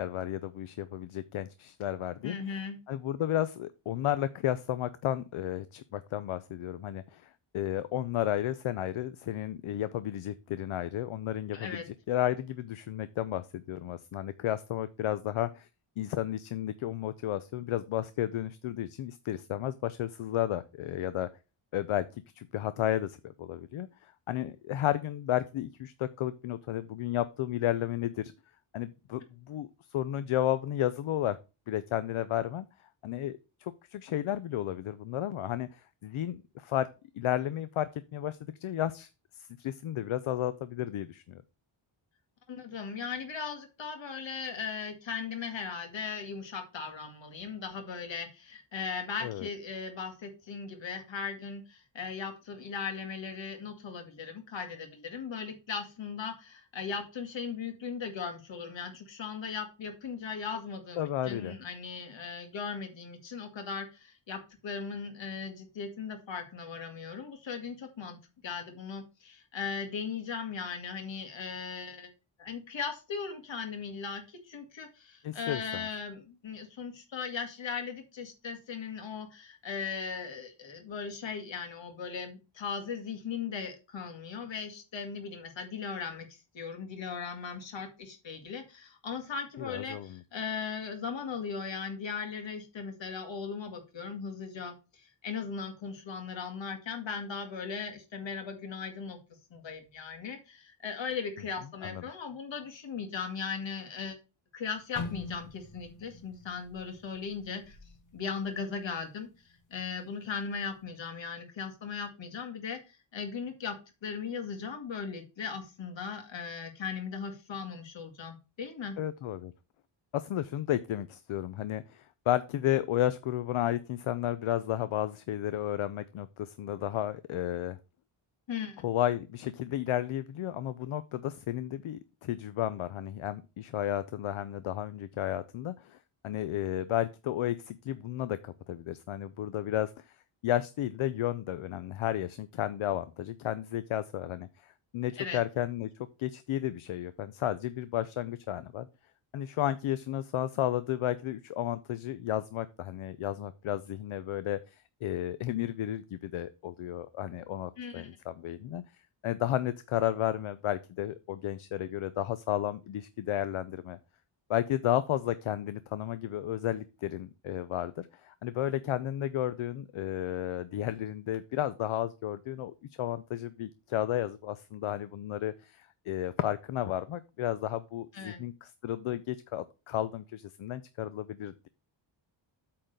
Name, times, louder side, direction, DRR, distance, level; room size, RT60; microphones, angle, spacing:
voice 1, 0.0-2.4 2.9-15.7 16.0-21.3 21.7-28.3 28.7-29.2 29.5-31.4 31.7-32.7 33.0-36.9 37.1-39.1 39.4-41.4 49.2-49.5 61.0-61.6 75.2-75.9 89.6-90.2 101.8-102.0 119.0-119.5 120.1-127.8 128.8-136.0 136.2-139.9 140.4-145.9 146.2-148.9 149.3-158.8 159.2-164.0 164.5-181.7, left 12 dB, 80° left, 14 dB, 0.6 m, -33 dB
voice 2, 2.2-2.8 11.5-11.9 42.5-72.1 72.4-99.2 99.5-104.2 104.5-107.8 108.1-109.3 109.7-119.0 128.5-128.8 145.2-145.4 157.8-158.1 178.1-178.4, left 6 dB, 65° left, 5 dB, 2.1 m, -38 dB
sound 1, 105.0-109.0 109.3-109.6 110.3-110.6, left 3 dB, 40° left, 1.5 m, -45 dB
8.5 x 3.9 x 6.6 m, 0.30 s
wide cardioid pair, 165°, 48 cm